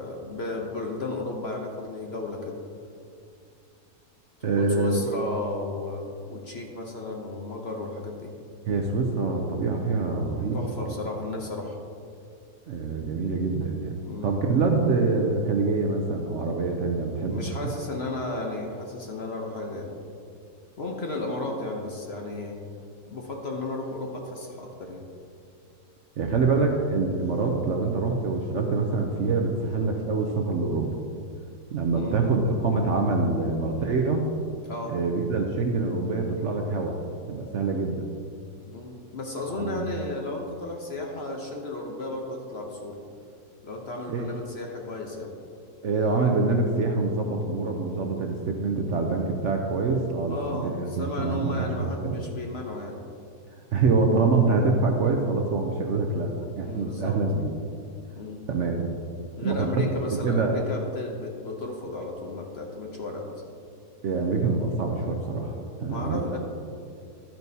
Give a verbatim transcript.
عندنا أوروبا يعني خدني جولة كده. تكون آه، سويسرا و- والتشيك مثلا والمجر والحاجات دي. هي سويسرا الطبيعة فيها رهيبة. تحفة بصراحة، الناس راحة. آه، جميلة جدا يعني. طب بلاد آه، خليجية مثلا أو عربية تانية بتحب مش تسافر؟ حاسس إن أنا يعني حاسس إن أنا أروح حاجة يعني. ممكن الإمارات يعني، بس يعني بفضل إن أنا أروح أوروبا أتفسح أكتر يعني. يعني خلي بالك الإمارات لو أنت رحت واشتغلت مثلا فيها بتسهل لك أوي السفر لأوروبا. لما بتاخد امم. إقامة عمل مرضية، آه، اه. فيزا الشنجن الأوروبية بتطلع لك هوا، تبقى سهلة جدا. مم. بس اظن يعني لو انت طالع سياحه الشنجة الاوروبيه برضه هتطلع بسهوله، لو انت عامل برنامج إيه سياحي كويس يعني. إيه، لو عامل برنامج سياحي ومظبط أمورك ومظبط الستيتمنت بتاع البنك بتاعك كويس، أه لا اه، الدنيا سامع هتمشي ان معاك هم ما يعني فيهاش ما حد مش مشكلة. بيمنعوا يعني. ايوه طالما انت هتدفع كويس خلاص، هو مش هيقول لك لا، احنا اهلا بالظبط. بيك. مم. تمام. ما غير امريكا فكرتش قبل مثلا، امريكا كده؟ بت- بت- بترفض على طول، ما بتعتمدش ورق مثلا. هي امريكا بتبقى صعبه شويه بصراحه، ما اعرف. آه،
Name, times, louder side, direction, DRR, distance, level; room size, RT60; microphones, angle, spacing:
voice 1, 0.0-2.6 4.4-8.3 10.5-11.8 14.0-14.4 17.1-19.9 20.8-22.6 23.1-25.0 31.9-32.2 34.7-34.9 38.7-43.0 43.6-45.3 50.3-53.0 56.6-57.2 58.2-58.4 59.4-63.4 65.9-66.4, left 2 dB, 50° left, 1 dB, 0.9 m, -34 dB
voice 2, 4.4-5.0 8.7-10.9 12.7-17.5 26.2-31.0 31.7-34.2 34.9-37.0 37.3-38.1 39.6-39.9 44.1-44.3 45.8-52.2 53.7-57.5 58.5-58.9 59.4-59.7 60.1-60.5 64.0-66.4, right 3 dB, 60° right, 2 dB, 0.8 m, -25 dB
11.0 x 8.9 x 2.8 m, 2.4 s
omnidirectional pair, 1.7 m